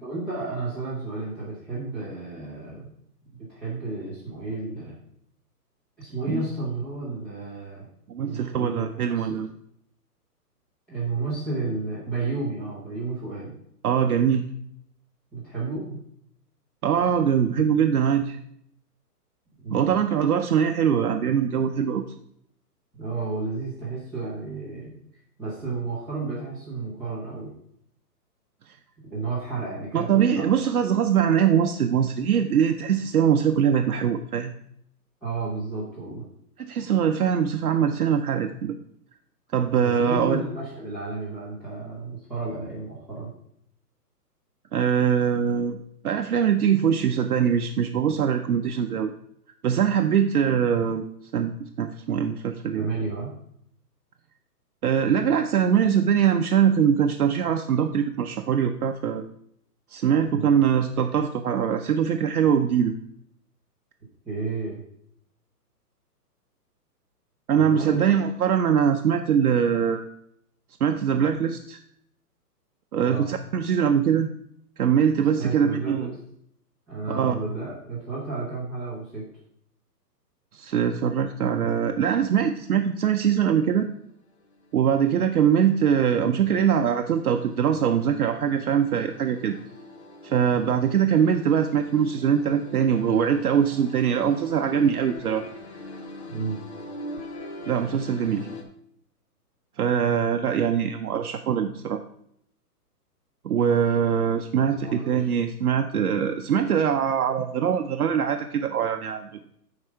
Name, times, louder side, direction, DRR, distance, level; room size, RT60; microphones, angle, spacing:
voice 1, 0.0-2.9 3.5-5.0 6.0-7.8 8.2-9.4 10.9-13.5 15.3-16.0 19.6-19.8 23.0-24.9 25.4-27.5 29.0-30.4 35.2-36.2 39.8-43.3 52.7-53.3 60.3-60.5 64.2-64.8 67.5-68.0 73.0-73.3 75.3-76.2 76.9-79.2 90.5-90.7 96.3-96.6 104.5-105.3, right 3 dB, ahead, -10 dB, 1.0 m, -32 dB
voice 2, 8.1-9.5 13.8-14.5 16.8-18.4 19.7-22.0 29.9-34.6 36.6-38.7 39.5-40.4 44.7-45.8 46.0-49.1 49.6-51.1 51.3-52.9 54.8-59.2 59.9-62.9 67.5-70.1 70.8-71.8 72.9-74.3 74.8-76.1 77.1-77.3 80.5-83.9 84.7-89.5 90.2-95.4 97.7-98.5 99.8-102.0 103.4-109.3, right 8 dB, 65° right, 5 dB, 0.7 m, -22 dB
sound 1, 84.4-98.6, left 1 dB, 40° left, 1.0 m, -42 dB
8.0 x 4.8 x 5.6 m, 0.72 s
hypercardioid pair, 175°, 48 cm